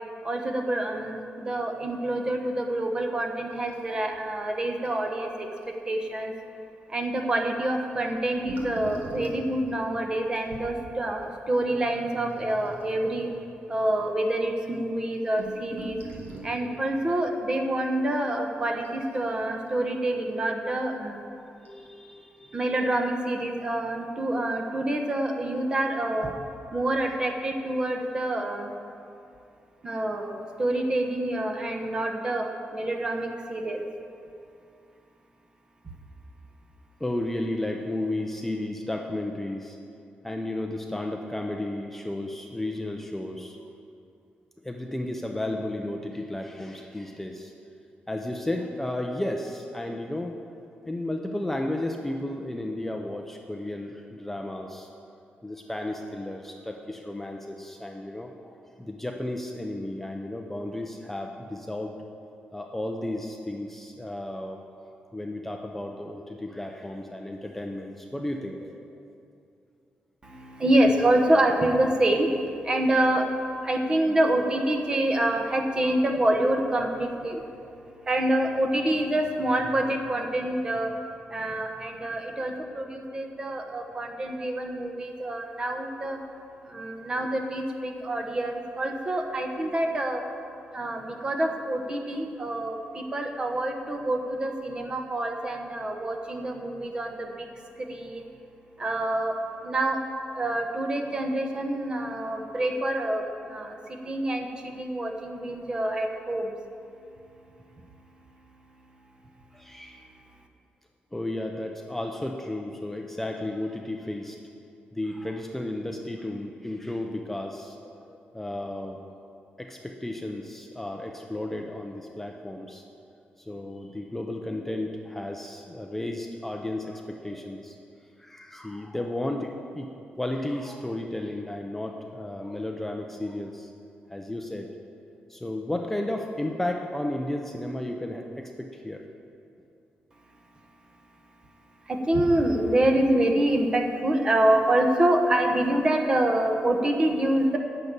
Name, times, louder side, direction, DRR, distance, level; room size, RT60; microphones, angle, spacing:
voice 1, 0.2-6.3 6.9-13.3 13.7-16.0 16.4-21.2 22.5-26.3 26.7-28.7 29.8-33.8 70.2-77.4 78.1-80.9 81.3-86.2 86.6-90.2 90.7-97.5 97.8-98.3 98.8-99.4 99.6-100.0 100.3-106.5 141.9-147.6, right 1 dB, 25° right, 3 dB, 1.0 m, -26 dB
sound 1, 3.6-4.2 4.5-4.6 4.8-5.1 5.6-5.7 8.1-10.7 12.4-13.1 13.9-14.0 14.2-14.3 14.9-16.6 18.8-19.7 21.0-21.1 21.6-21.7, right 2 dB, 75° right, 1.8 m, -41 dB
voice 2, 21.6-22.8 37.0-39.8 40.2-43.6 44.6-47.5 48.1-50.4 50.9-54.9 55.4-62.0 62.5-64.6 65.1-69.0 109.5-110.1 111.1-114.4 114.9-119.0 119.6-122.9 123.4-127.8 128.2-129.9 130.1-133.7 134.1-134.7 135.3-139.1, left 1 dB, 5° left, 2 dB, 0.6 m, -33 dB
10.5 x 6.7 x 8.7 m, 2.6 s
wide cardioid pair, 155°, 3 cm